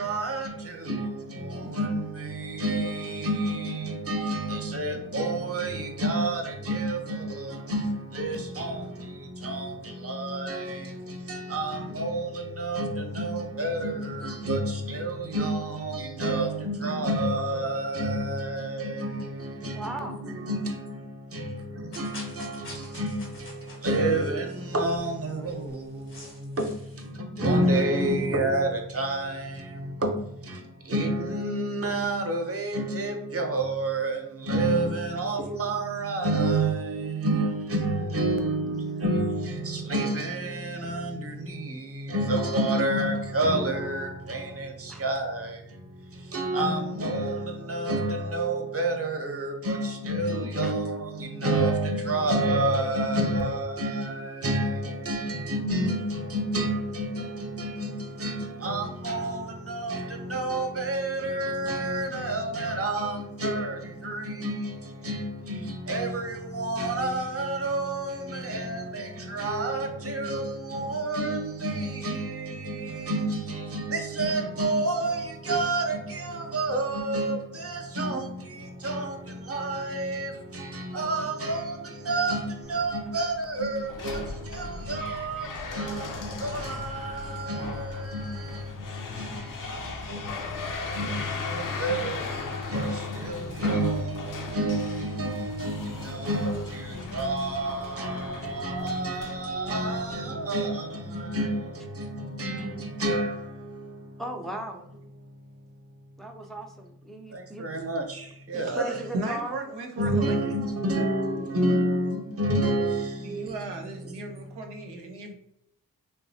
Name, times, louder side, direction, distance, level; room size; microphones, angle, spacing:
voice 1, 0.0-104.2 105.2-105.6 107.3-109.0 110.0-113.7 114.1-114.4, right 1 dB, 35° right, 0.7 m, -29 dB
voice 2, 19.7-20.3 27.8-28.1 35.2-35.5 38.6-38.9 44.9-45.1 50.6-50.7 61.2-61.4 72.5-73.0 104.2-104.9 106.2-107.7 108.5-109.6, right 1 dB, ahead, 0.5 m, -38 dB
Wet Slaps, 21.9-27.1, left 1 dB, 80° left, 1.1 m, -47 dB
sound 1, 82.6-100.1, left 4 dB, 55° left, 0.6 m, -37 dB
voice 3, 108.5-110.4 113.2-115.3, right 2 dB, 85° right, 0.7 m, -36 dB
2.9 x 2.3 x 2.7 m
cardioid pair, 45°, 39 cm